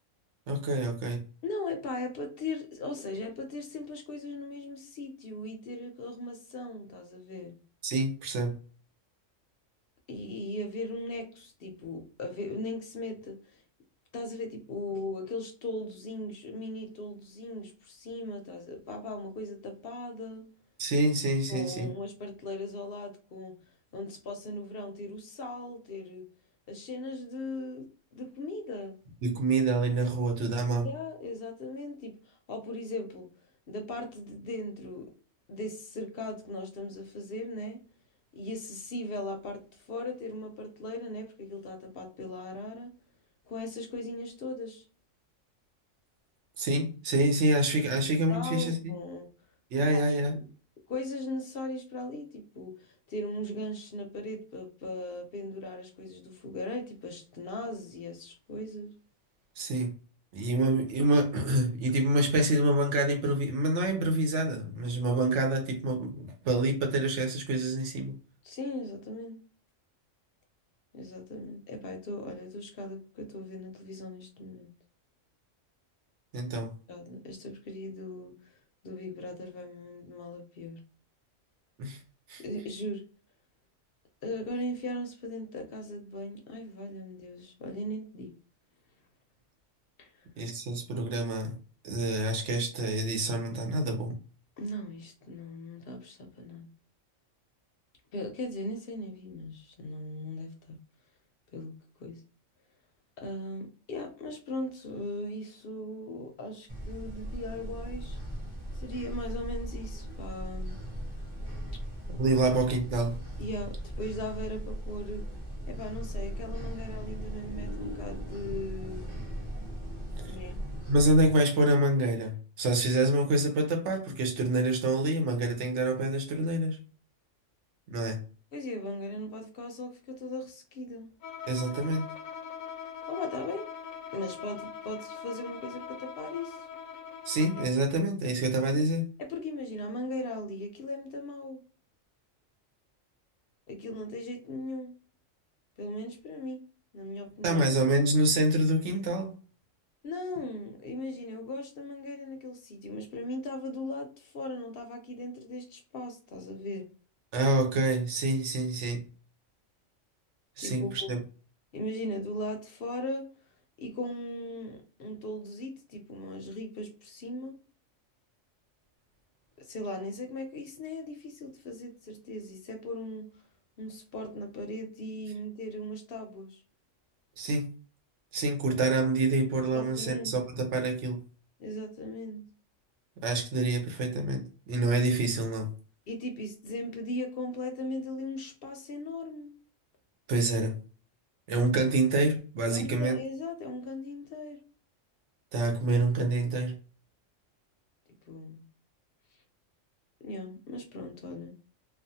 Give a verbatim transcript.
Ok, ok. Não, é pá, é para ter, ou seja, é para ter sempre as coisas no mesmo sítio e ter arrumação, estás a ver? Sim, percebo. E, e haver um nexo, tipo, haver, nem que se meta, estás a ver, tipo, aqueles toldozinhos, mini toldozinhos por cima, estás a, pá, pá, uma coisa tapada, Sim, sim, sim, com sim. umas prateleiras ao lado, com, onde se possa no verão ter o sal, ter as cenas de, de comida. De comida ali na rua, tudo à mão. Yeah, exatamente, tipo, ou por exemplo, da parte de dentro desse cercado que nós estamos a fazer, né? E acessível à parte de fora, ter uma prateleira, né? Porque aquilo está tapado pela arara, com essas coisinhas todas. Sim, sim, sim, acho que fica, acho que fica muito fixe Sal, assim. com Yeah, yeah, yeah. coisas necessárias para ali, tipo, ter uns ganchos na parede para para pendurar as coisas do fogareiro, tipo as tenazes e essas coisas. Sim. E uma, e uma, e tipo uma espécie de uma bancada improvisada, mas não é improvisada, mas uma bancada tipo uma, para ali para ter as- essas coisas em cima. Sim, exatamente. Exatamente. Epá, eu estou, olha, estou chocada porque eu estou a ver na televisão neste momento. Então, Chocada. Esta porcaria do, do Big Brother vai-me de mal a pior. Eh, Juro. Agora enfiaram-se para dentro da casa de banho. Ai, valha-me Deus. Olha, nem te digo. esse, esse programa, eh, acho que esta edição não está nada bom. Não, isto não, não está a prestar para nada. Pe- Quer dizer, nem sei, nem vi, mas não, não deve estar. Pelo que coisa. Ah, yeah, mas pronto, eh, isso acho que de D I Ys seria mais ou menos isso. Pá. Ali lá para o quintal. Yeah, depois dava era para pôr. Epá, não sei, aquela mangueira ali também me mete um bocado de. Né? Mas onde é que vais pôr a mangueira? Só se fizeres uma coisa para tapar, porque as torneiras estão ali, a mangueira tem que dar ao pé das torneiras, não é? Pois é, a mangueira não pode ficar ao sol que fica toda ressequida. Exatamente. Oh, pá, está bem. Mas pode, pode fazer uma coisa para tapar isso. Sim, exatamente. É isso que eu estava a dizer. É porque imagina, a mangueira ali, aquilo é muito mau. Aquilo não tem jeito nenhum. Pelo menos para mim, na minha Está opinião. mais ou menos no centro do quintal. Não, imagina, eu gosto da mangueira naquele sítio, mas para mim estava do lado de fora, não estava aqui dentro deste espaço, estás a ver? Ah, ok. Sim, sim, sim. Sim, Tipo, percebo. imagina, do lado de fora e com um, um toldozito, tipo umas ripas por cima. Sei lá, nem sei como é que. Isso nem é difícil de fazer, de certeza. Isso é pôr um, um suporte na parede e meter umas tábuas. Sim. Sim, cortar à medida e pôr lá uma cena só Exatamente, para tapar aquilo. exatamente. Acho que daria perfeitamente. E não é difícil, não. E tipo, isso desempedia completamente ali um espaço enorme. Pois era. É um canto inteiro, É um, ca- basicamente. exato, é um canto inteiro. Está a comer um canto inteiro. Tipo, yeah, mas pronto, olha.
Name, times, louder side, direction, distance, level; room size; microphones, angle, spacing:
voice 1, 0.5-1.3 7.8-8.6 20.8-21.9 29.2-30.9 46.6-49.0 49.7-50.4 59.6-59.9 60.3-68.2 76.3-76.7 81.8-82.0 82.3-82.4 90.4-91.5 91.8-94.2 112.1-113.2 120.9-126.8 127.9-128.2 131.5-132.1 137.3-139.1 147.4-149.3 157.3-159.0 160.6-161.2 177.4-177.7 178.3-181.2 183.2-185.7 190.3-190.8 191.5-193.1 195.5-196.8, right 2 dB, 65° right, 1.0 m, -27 dB
voice 2, 1.4-7.6 10.1-13.6 14.1-20.5 21.5-23.5 23.9-26.3 26.7-29.0 30.8-33.3 33.7-35.1 35.5-37.8 38.3-42.9 43.5-44.9 47.9-49.3 49.9-50.0 50.3-50.4 50.9-58.9 68.4-69.4 70.9-74.7 76.9-78.4 78.8-80.8 82.4-83.0 84.2-88.3 90.0-90.1 94.6-96.7 98.1-100.8 101.5-101.7 102.0-102.2 103.2-108.2 108.7-110.7 113.4-115.2 115.7-119.1 120.2-120.6 128.5-131.1 133.1-133.6 134.1-136.7 139.2-141.6 143.7-144.9 145.8-146.6 146.9-147.6 150.0-156.9 160.6-161.1 161.7-163.2 163.8-167.6 169.6-173.2 173.8-176.6 179.7-180.4 181.6-182.4 186.1-189.5 192.7-194.6 198.3-198.6 200.2-201.5, left 1 dB, 60° left, 0.7 m, -38 dB
sound 1, 106.7-121.3, equal, 20° right, 0.8 m, -38 dB
Bowed string instrument, 131.2-137.9, left 7 dB, 80° left, 1.0 m, -42 dB
2.5 x 2.3 x 2.7 m
omnidirectional pair, 1.4 m